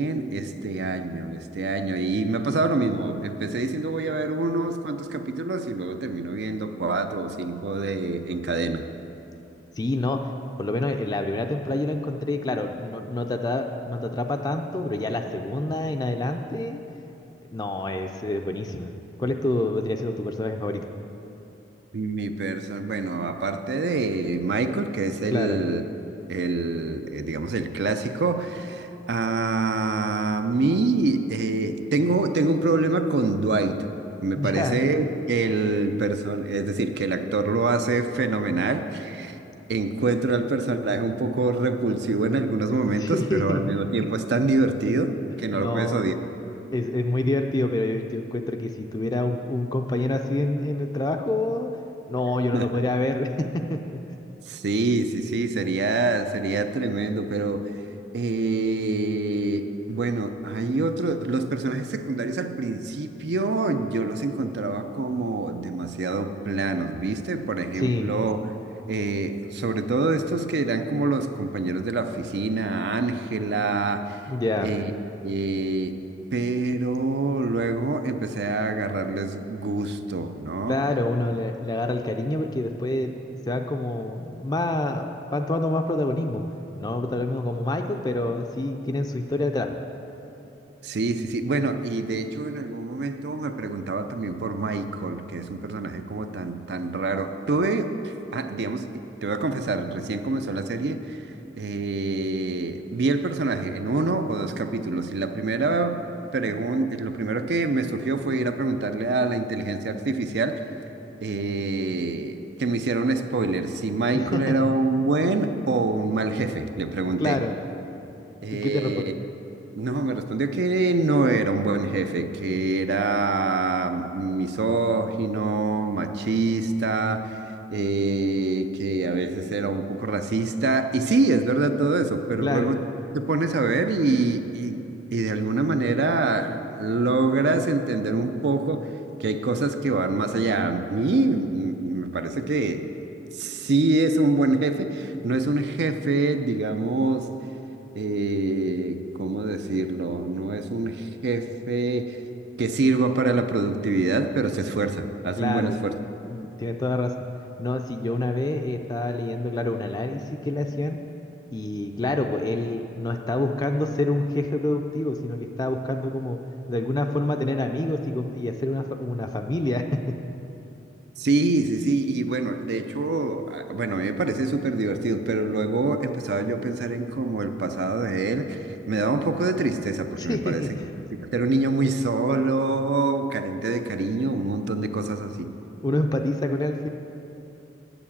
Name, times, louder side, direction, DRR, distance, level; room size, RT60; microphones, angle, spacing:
voice 1, 0.0-8.8 21.9-25.8 26.3-33.8 34.2-39.4 39.7-45.1 45.4-46.1 52.5-52.7 54.5-57.6 58.1-68.4 68.9-74.2 74.6-74.8 75.2-76.0 76.3-80.8 90.8-98.9 99.2-101.3 101.6-106.0 106.3-110.6 111.2-117.4 118.4-119.2 119.8-132.8 133.1-134.8 135.1-138.9 139.2-142.8 143.3-147.3 147.9-152.2 152.6-155.9 171.2-180.6 181.2-185.5, right 3 dB, 75° right, 9 dB, 0.5 m, -25 dB
voice 2, 9.8-10.2 10.6-16.8 17.5-18.9 19.2-20.9 25.3-25.6 34.4-34.8 43.0-43.6 44.0-44.1 45.5-46.0 46.7-51.7 52.1-54.0 67.8-68.1 74.3-74.7 80.7-83.1 83.5-86.4 86.8-89.8 114.1-114.7 117.2-117.5 118.5-119.2 132.4-132.7 155.4-155.8 156.3-157.3 157.6-161.0 161.5-166.4 166.7-170.0 180.2-180.7 185.8-186.9, left 2 dB, 20° left, 5 dB, 0.4 m, -27 dB
8.6 x 7.0 x 7.2 m, 2.9 s
head